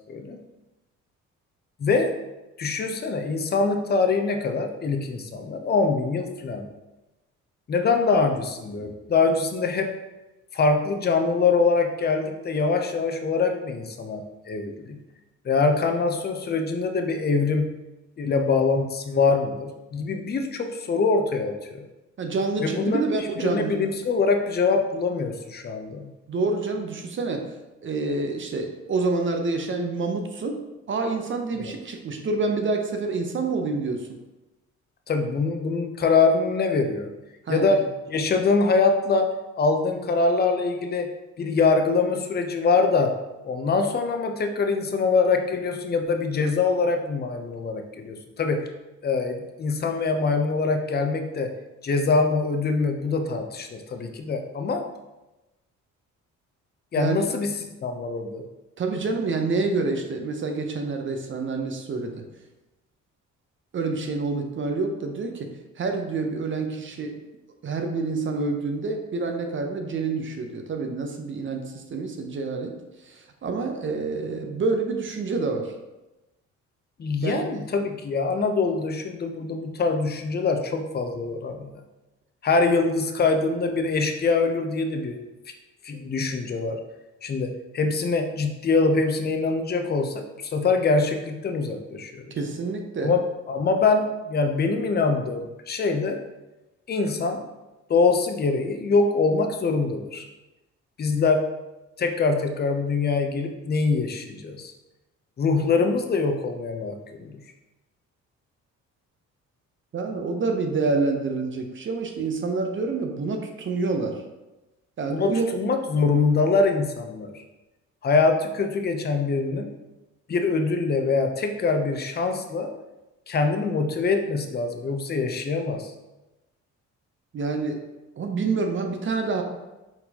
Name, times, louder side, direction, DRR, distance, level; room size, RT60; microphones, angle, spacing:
voice 1, 0.1-0.4 1.8-2.1 2.6-6.7 7.7-9.9 10.5-15.0 15.4-17.7 18.2-21.8 22.6-23.0 23.4-26.1 31.6-31.8 35.1-37.1 37.5-37.8 38.1-39.3 39.6-43.1 43.4-48.7 49.0-51.5 51.8-54.8 56.9-58.5 77.0-81.7 82.4-85.2 85.8-86.8 87.2-92.2 93.0-93.2 93.5-96.2 96.9-97.4 97.9-100.3 101.0-101.4 102.0-104.7 105.4-107.3 115.1-117.3 118.0-119.7 120.3-122.7 123.3-125.9, left 4 dB, 35° left, 5 dB, 0.6 m, -24 dB
voice 2, 22.2-23.8 26.3-27.5 27.8-30.6 30.9-34.1 37.5-37.8 57.0-57.3 58.8-62.2 63.7-65.5 65.8-67.1 67.6-72.7 73.0-75.7 77.2-77.4 85.9-86.0 92.3-93.1 109.9-114.2 115.0-115.5 127.3-127.8 128.2-129.4, right 3 dB, 40° right, 4 dB, 0.6 m, -27 dB
4.3 x 4.0 x 2.8 m, 1.0 s
cardioid pair, 90°, 30 cm